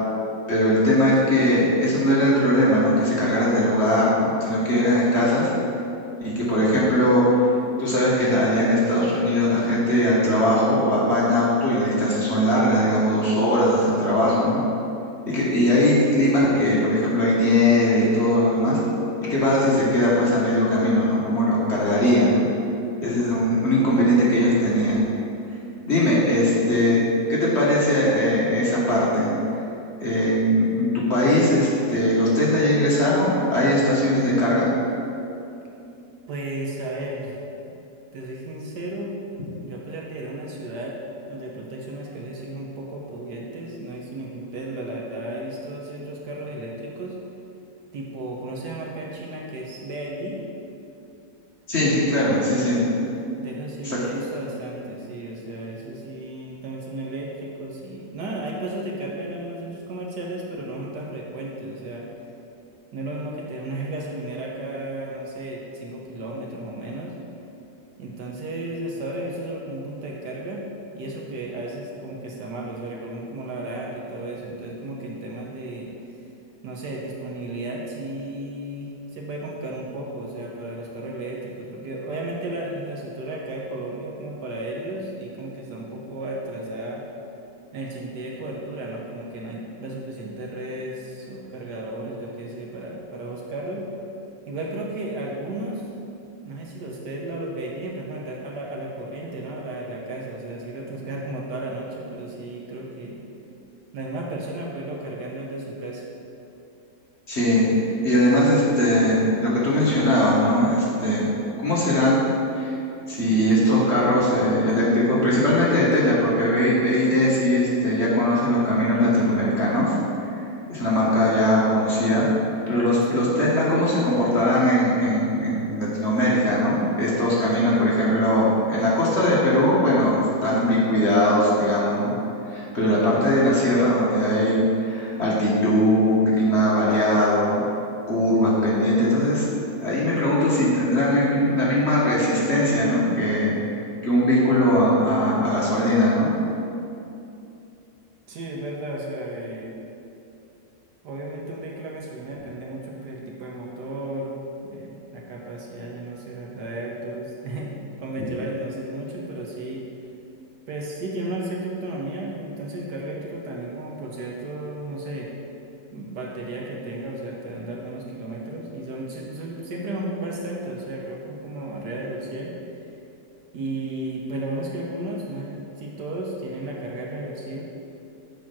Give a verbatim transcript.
Pero el tema es que eso no era el problema, ¿no? Que se cargaran del lugar, ¿no? Sino que eran escasas y que, por ejemplo, tú sabes que la- allá en Estados Unidos la gente al trabajo va, va en auto y las distancias son largas, digamos dos horas hasta el trabajo, ¿no? Y, que, y hay climas que, por ejemplo, hay nieve y todo lo demás. ¿Y qué pasa si se queda pues a medio camino, ¿no? ¿Cómo lo cargaría, ¿no? Ese es un, un inconveniente que ellos tenían. Dime, este, ¿qué te parece eh, esa parte? En tu país, este, ¿los test ya ingresaron? ¿Hay estaciones de carga? Pues a ver, te soy sincero, yo por la que era una ciudad, de pronto hay zonas que a veces son un poco pudientes, no he visto ningún Tesla, la verdad he visto ciertos carros eléctricos, tipo, ¿conoces la marca china que es B Y D? Sí, sí, claro, sí, sí. De eso sí, sí he Exacto. visto bastante, sí, o sea, eso sí, también son eléctricos y... No, hay puestos de carga en algunos centros comerciales, pero no son tan frecuentes, o sea, no es lo mismo que tener una gasolinera cada, no sé, cinco kilómetros o menos. Entonces, hasta ahora eso solo como un punto de carga y eso que a veces como que está mal, o sea, como, como la verdad y todo eso. Entonces, como que en temas de, no sé, disponibilidad sí se puede complicar un poco, o sea, para los carros eléctricos, porque obviamente la infraestructura acá de Colombia como para ellos y como que está un poco atrasada en el sentido de cobertura, ¿no? Como que no hay las suficientes redes o cargadores, yo qué sé, para, para buscarlos. Igual creo que algunos, no sé si los Tesla o los B M W pueden conectar a la, a la corriente, ¿no? A la de la casa, o sea, si lo tienes que dejar como toda la noche, pero sí creo que la misma persona puede irlo cargando desde su casa. Sí, y además, este, lo que tú mencionabas, ¿no? Este, ¿cómo será si estos carros eh, eléctricos, principalmente de Tesla, porque B- BYD sí este, ya conocen los caminos latinoamericanos, es una marca ya conocida, pero los, los Tesla, ¿cómo se comportarán en, en, en Latinoamérica, ¿no? Estos caminos, por ejemplo, en la costa de Perú, bueno, están bien cuidados, digamos, ¿no? Pero en la parte de la sierra donde hay altitud, clima variado, curvas, pendientes, entonces ahí me pregunto si tendrán el mi- la misma resistencia, ¿no? que, que un vehículo a, a- a gasolina, ¿no? Sí, es verdad, o sea, eh, obviamente un vehículo a gasolina depende mucho pues, del tipo de motor, eh, la capacidad, yo no sé, la verdad, de autos convencionales, no sé mucho, pero sí. Pues sí, tiene una cierta autonomía, entonces el carro eléctrico también como por cierto, no sé, batería que tenga, o sea, te dan algunos kilómetros y son, sie- son- siempre van bastante, o sea, creo que como arriba de los cien. Y pues lo bueno es que algunos, no sé si todos, tienen la carga reversible.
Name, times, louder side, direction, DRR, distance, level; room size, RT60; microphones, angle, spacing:
voice 1, 0.5-5.5 6.2-7.4 7.8-14.6 15.3-18.8 19.3-22.4 23.0-25.0 25.9-27.0 27.3-29.3 30.0-34.7 51.7-52.8 53.8-54.0 107.3-107.7 108.0-111.3 111.6-112.2 112.5-112.7 113.1-119.9 120.7-122.3 122.7-132.1 132.5-137.6 138.1-139.5 139.8-143.6 144.0-146.3, left 1 dB, 35° left, -7 dB, 1.6 m, -20 dB
voice 2, 36.3-37.7 38.1-39.2 39.6-41.0 41.3-47.2 47.9-50.4 53.4-62.1 62.9-67.1 68.0-70.7 70.9-75.9 76.6-87.0 87.7-93.9 94.5-95.9 96.4-103.2 103.9-106.1 123.1-123.3 148.3-149.7 151.0-154.3 154.6-159.8 160.7-165.3 165.9-172.5 172.8-172.9 173.5-177.6, right 1 dB, 65° right, -2 dB, 1.4 m, -33 dB
7.1 x 5.0 x 6.0 m, 2.7 s
omnidirectional pair, 2.1 m